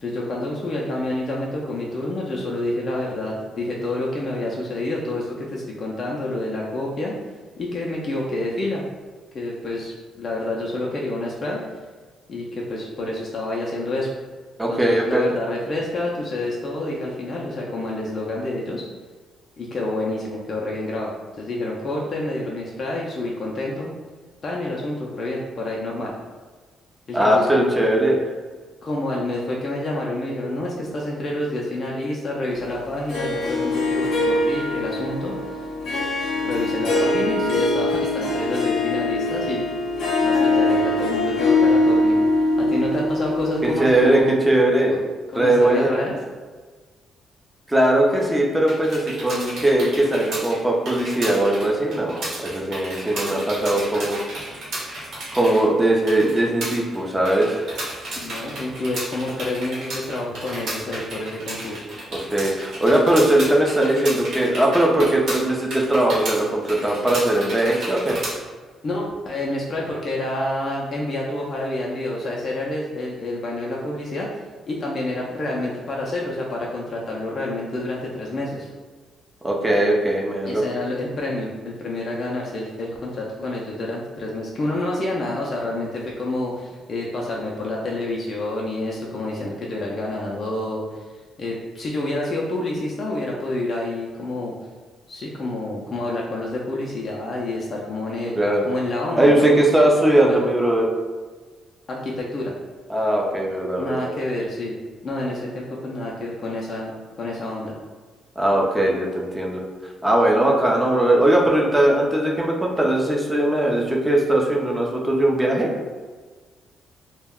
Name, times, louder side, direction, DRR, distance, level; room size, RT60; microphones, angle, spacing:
voice 1, 0.0-7.2 7.6-8.8 9.3-11.6 12.3-14.1 14.7-18.8 19.6-23.9 24.4-26.1 27.1-27.7 28.8-35.7 36.4-39.7 40.2-44.3 44.9-45.0 45.3-46.2 58.2-61.8 68.8-74.3 74.7-78.7 80.4-94.6 95.1-99.5 100.3-100.4 101.9-102.5 103.8-104.8 105.0-107.7, left 2 dB, 45° left, -3 dB, 0.4 m, -28 dB
voice 2, 14.6-15.3 27.1-28.2 43.6-44.9 45.3-45.9 47.7-54.2 55.3-57.8 62.1-68.2 79.4-80.6 98.3-98.6 99.2-100.9 102.9-104.1 108.4-115.7, right 1 dB, 10° right, -2 dB, 0.6 m, -20 dB
Harp, 33.1-44.2, left 2 dB, 80° left, 0.7 m, -22 dB
sound 1, 48.6-68.4, right 1 dB, 70° right, 0.9 m, -33 dB
2.3 x 2.1 x 3.5 m, 1.4 s
cardioid pair, 90°, 0 cm